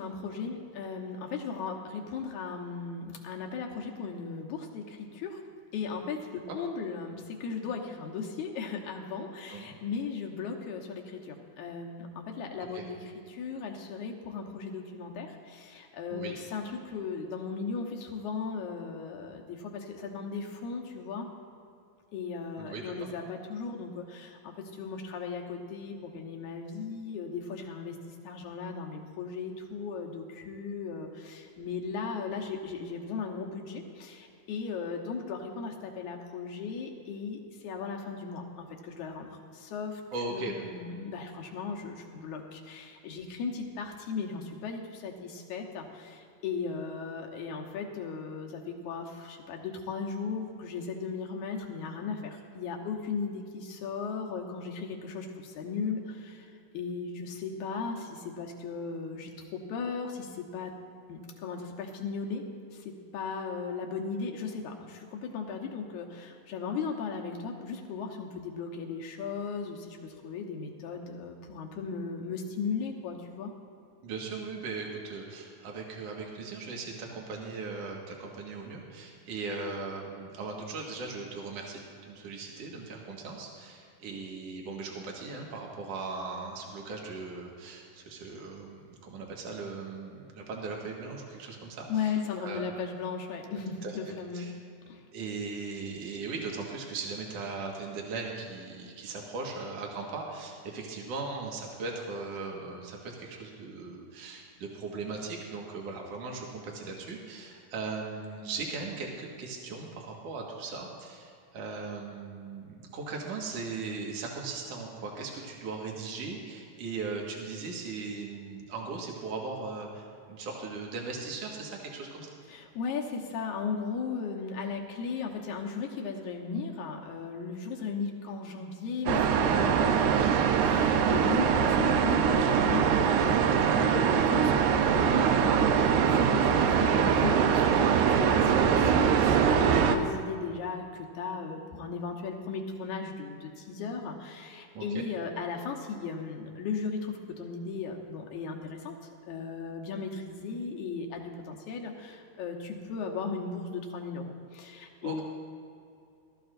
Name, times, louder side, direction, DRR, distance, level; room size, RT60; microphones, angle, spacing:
voice 1, 0.0-5.4 5.7-21.3 22.1-28.0 28.2-40.0 40.3-60.7 61.1-73.5 91.9-94.5 94.9-95.0 122.5-149.0 149.3-155.2, left 5 dB, 65° left, 1 dB, 2.3 m, -37 dB
voice 2, 40.1-40.5 74.0-92.6 93.5-93.9 94.3-94.5 95.1-122.4 144.7-145.0 155.0-155.2, right 4 dB, 55° right, -1 dB, 2.4 m, -38 dB
sound 1, 129.1-140.0, right 7 dB, 75° right, 1.9 m, -23 dB
19.5 x 13.0 x 2.6 m, 2.4 s
omnidirectional pair, 4.0 m